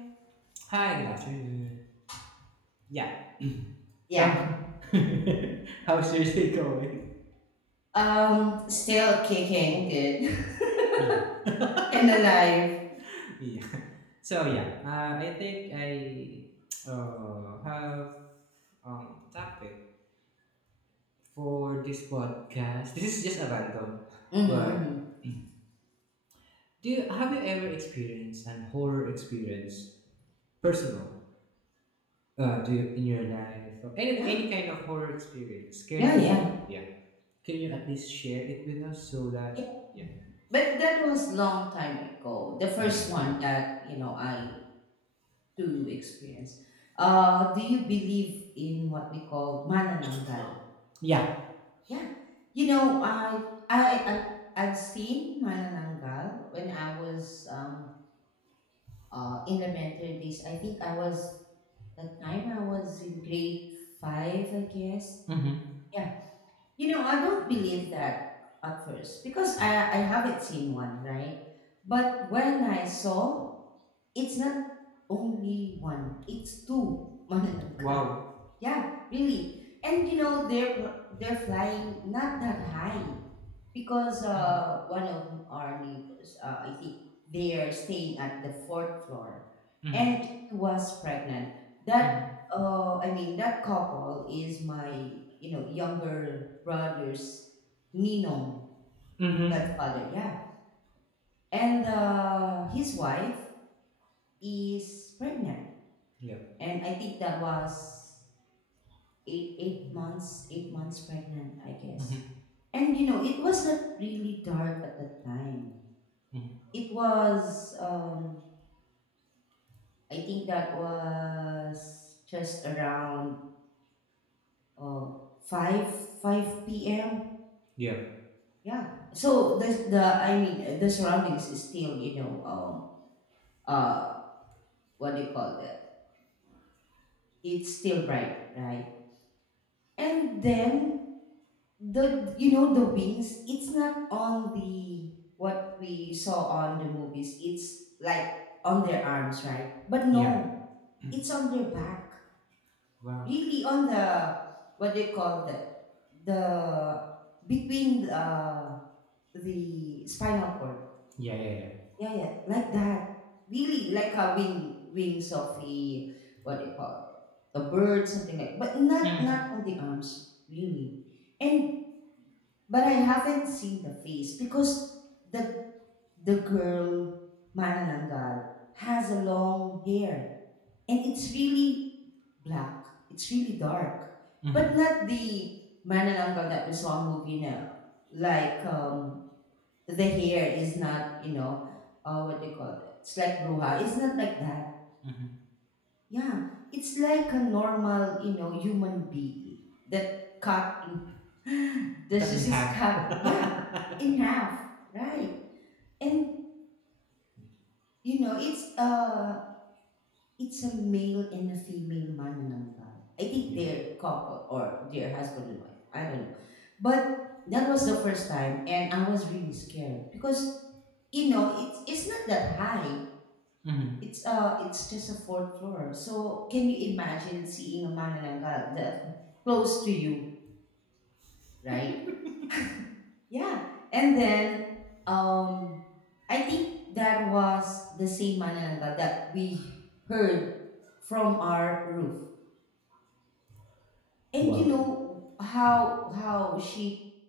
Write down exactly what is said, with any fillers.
Hi, good afternoon. Yeah. Yeah. How's your day going? Um, still kicking good Yeah. and alive. Yeah. So yeah, uh, I think I uh, have um topic for this podcast. This is just a random, but Mm-hmm. do you have you ever experienced an horror experience, personal, uh, do you, in your life, or any Yeah. any kind of horror experience scared Yeah, you? yeah. Yeah. Can you at least share it with us so that Yeah. yeah. But that was long time ago. The first Mm. one that, you know, I to experience. Uh, do you believe in what we call manananggal? Yeah. Yeah. You know, I I I I've seen manananggal when I was um uh elementary days. I think I was that time I was in grade five, I guess. Mm-hmm. Yeah. You know, I don't believe that at first because I I haven't seen one, right? But when I saw, it's not only one, it's two manananggal. Wow. Yeah, really. And you know, they're pl- they're flying not that high because uh one of our neighbors, uh, I think they are staying at the fourth floor, and Mm-hmm. she was pregnant. That Mm-hmm. uh, I mean, that couple is my, you know, younger brother's ninong Mm-hmm. godfather. Yeah, and uh, his wife is pregnant, Yeah. and I think that was eight eight months eight months pregnant, I guess. Mm-hmm. And you know, it was not really dark at that time. Mm-hmm. It was um I think that was just around uh five five p m. Yeah. Yeah. So the the I mean the surroundings is still, you know, um uh what do you call that? It's still bright, right? And then the you know the wings, it's not on the what we saw on the movies. It's like on their arms, right? But Yeah. no, it's on their back. Wow. Really on the what do you call that? The between uh the spinal cord. Yeah. Yeah. Yeah. Yeah, yeah, like that. Really like a wing wings of a what do you call it? A bird, something like, but not not Mm. on the arms, really. And but I haven't seen the face because the the girl Manananggal has a long hair and it's really black. It's really dark, but Mm-hmm. not the Manananggal that we saw movie now. Like um, the hair is not, you know, uh, what they call it. It's like bruja. It's not like that. Mm-hmm. Yeah, it's like a normal, you know, human being that cut in. This Cut in is just half. cut. Yeah, in half, right? And you know, it's uh it's a male and a female manananggal. I think Yeah. they're couple or they're husband and wife. I don't know. But that was the first time and I was really scared because you know, it's it's not that high. Mm-hmm. It's uh it's just a fourth floor. So can you imagine seeing a manananggal that close to you, right? Yeah. And then um I think that was the same manananggal that we heard from our roof. And you Wow. know how how she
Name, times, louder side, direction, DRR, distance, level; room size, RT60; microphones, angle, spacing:
voice 1, 0.7-1.8 2.9-3.1 3.4-3.7 4.2-4.4 4.8-7.1 9.7-9.8 11.6-11.9 13.0-13.8 14.2-16.4 16.8-18.1 18.8-19.7 21.4-24.2 24.5-24.8 25.2-25.4 26.8-29.8 30.6-31.1 32.4-36.3 36.7-36.8 37.4-39.5 39.9-40.0 42.8-43.0 50.4-50.5 51.0-51.3 51.9-52.0 53.7-53.9 65.3-65.6 77.8-78.1 84.4-84.6 89.8-90.1 92.0-92.1 99.2-99.6 106.2-106.4 112.0-112.2 116.3-116.5 127.8-128.0 150.1-150.3 151.0-151.1 153.0-153.3 161.2-161.7 169.0-169.4 184.4-184.7 195.0-195.3 202.2-202.8 203.2-203.5 213.5-213.6 223.6-224.0 231.7-231.8 239.6-239.7 244.4-244.7 245.6-245.7, right 2 dB, 20° right, 1 dB, 0.6 m, -32 dB
voice 2, 7.9-11.2 11.9-12.7 24.3-25.0 34.2-34.4 36.0-36.5 40.0-40.1 40.5-44.5 45.6-46.5 47.0-48.3 48.6-50.6 51.9-52.1 52.5-53.4 53.7-54.3 54.6-57.9 59.1-61.3 62.0-63.6 64.0-65.1 65.9-66.1 66.8-68.1 68.6-71.3 71.8-73.4 74.1-74.5 75.1-76.3 76.7-76.9 77.3-78.1 78.6-78.8 79.1-79.4 79.8-83.2 83.9-86.9 87.3-88.3 88.7-89.4 89.9-90.2 90.5-91.5 91.8-92.1 92.5-95.2 95.4-97.4 97.9-98.6 99.5-100.3 101.5-103.3 104.4-105.6 106.6-108.1 109.3-112.2 112.7-114.7 115.2-115.7 116.7-118.4 120.1-121.9 122.3-123.3 124.8-125.1 125.5-125.9 126.2-127.2 128.6-128.8 129.1-132.8 133.7-134.1 135.0-135.7 137.4-138.3 138.5-138.8 140.0-141.0 141.8-145.1 145.4-147.7 148.0-148.2 148.6-150.4 151.2-151.9 153.2-154.3 154.8-155.6 156.3-157.0 157.4-158.7 159.3-160.7 162.0-163.0 163.5-166.0 166.4-167.0 167.5-170.2 170.5-170.9 171.4-171.7 172.7-174.8 175.3-175.5 176.2-177.1 177.5-178.4 178.7-180.2 180.9-181.8 182.4-182.7 183.2-183.9 184.5-185.4 185.8-187.6 188.1-189.2 189.9-191.6 192.0-192.7 193.0-194.6 196.1-196.4 196.8-199.5 199.9-200.0 200.4-201.0 201.4-202.9 203.2-203.5 204.0-204.5 204.9-205.3 206.0-206.3 208.0-209.4 210.5-215.6 215.9-217.0 217.5-220.4 221.1-223.0 224.2-228.9 229.5-230.2 231.6-231.9 232.5-232.7 233.3-233.6 233.9-234.6 235.1-235.8 236.3-239.7 240.1-240.5 241.1-242.1 244.3-246.9, left 2 dB, 20° left, -4 dB, 0.9 m, -29 dB
4.0 x 2.5 x 2.6 m, 0.95 s
cardioid pair, 90°, 30 cm